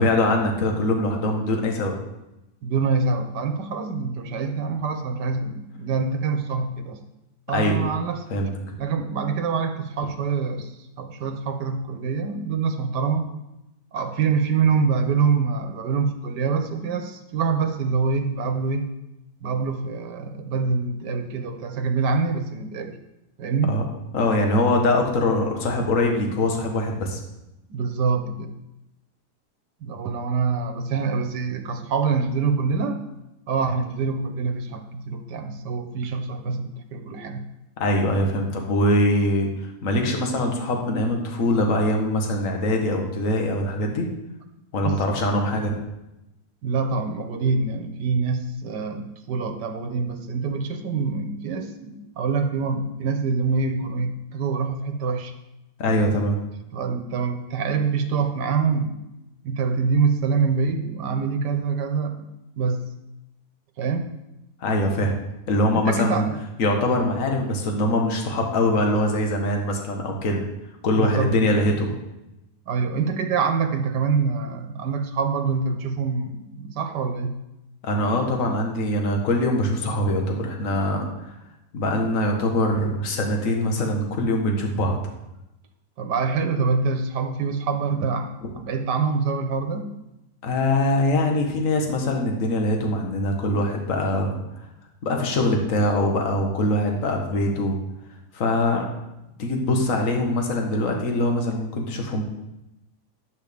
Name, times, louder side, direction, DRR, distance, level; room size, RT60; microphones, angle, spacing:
voice 1, 0.0-2.0 7.5-7.9 8.3-8.8 23.7-23.8 24.1-27.2 37.8-39.5 39.8-44.1 44.7-45.8 55.8-56.4 64.6-65.2 65.5-66.3 66.6-70.4 70.8-71.9 77.8-81.3 81.7-85.0 90.4-94.4 95.0-97.8 98.3-98.9 99.4-102.2, left 1 dB, 55° left, 2 dB, 1.6 m, -23 dB
voice 2, 2.6-7.0 7.5-8.2 8.8-13.2 13.9-18.9 19.4-22.9 23.4-23.8 27.7-28.5 29.8-33.0 33.5-37.5 44.8-45.0 46.6-55.3 56.7-59.0 59.4-62.3 62.6-62.8 63.8-64.1 65.7-66.4 71.0-71.7 72.7-77.3 86.0-88.3 88.5-89.9, right 5 dB, 90° right, 7 dB, 1.5 m, -25 dB
10.5 x 8.3 x 3.5 m, 0.91 s
omnidirectional pair, 1.8 m